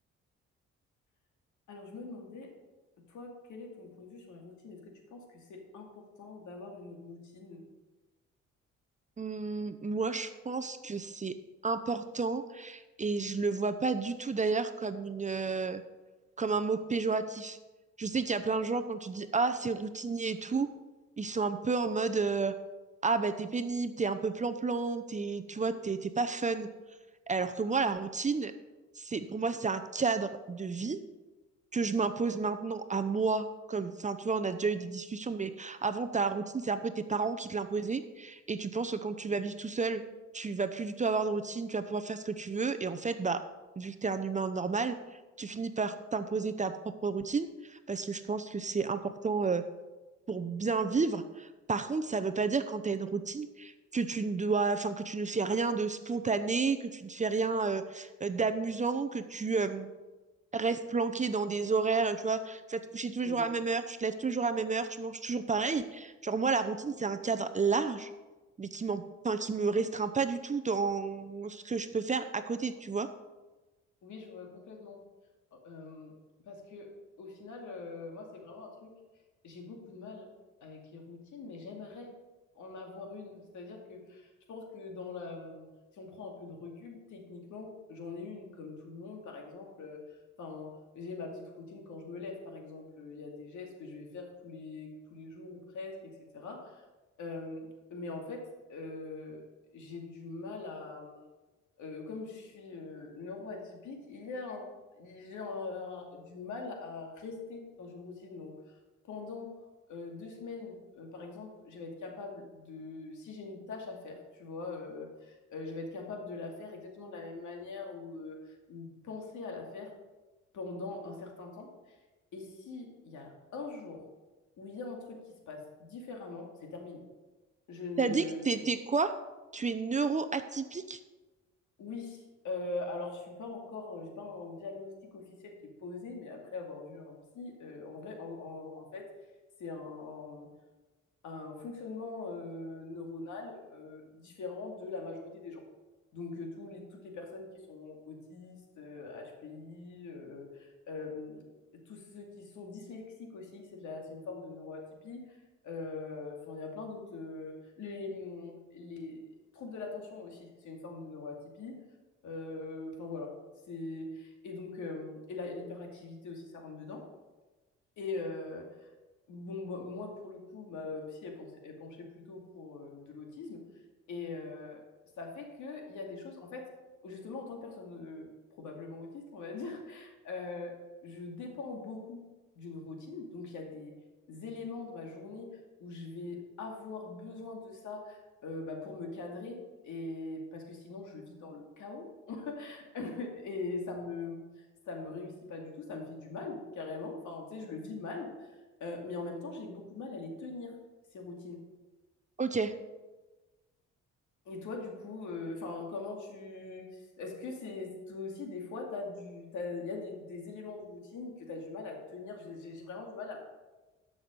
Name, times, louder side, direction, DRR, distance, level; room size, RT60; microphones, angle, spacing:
voice 1, 1.7-2.5 3.1-4.8 5.1-7.6 39.3-39.5 63.2-63.4 74.0-75.0 75.6-76.1 76.5-76.9 77.2-78.9 79.4-80.3 80.6-82.1 82.5-85.7 86.0-90.0 90.4-96.8 97.2-98.4 98.7-99.4 99.7-101.3 101.8-104.6 105.0-108.5 109.1-109.5 109.9-119.9 120.5-121.7 122.3-124.1 124.6-125.2 125.5-127.0 127.7-128.7 131.8-135.5 135.8-139.0 139.6-140.5 141.2-145.6 146.1-151.5 151.9-155.4 155.6-159.2 159.5-161.7 162.2-163.3 163.7-167.0 168.0-168.9 169.3-173.6 174.1-174.8 175.2-176.7 177.0-180.8 181.0-182.2 182.6-183.9 184.3-185.5 185.8-198.5 198.8-200.7 201.1-201.6 204.5-206.9 207.2-213.4, left 3 dB, 75° left, 1 dB, 2.4 m, -42 dB
voice 2, 9.2-11.3 11.6-15.8 16.4-17.6 18.0-20.7 21.2-22.5 23.0-26.7 27.3-28.5 29.0-31.0 31.7-40.0 40.3-43.4 43.8-45.0 45.4-46.7 47.0-49.6 50.3-59.9 60.5-68.1 68.6-73.1 128.0-129.1 129.5-131.0 202.4-202.7, right 4 dB, 25° right, 9 dB, 0.6 m, -31 dB
12.5 x 6.2 x 5.2 m, 1.2 s
cardioid pair, 90°, 30 cm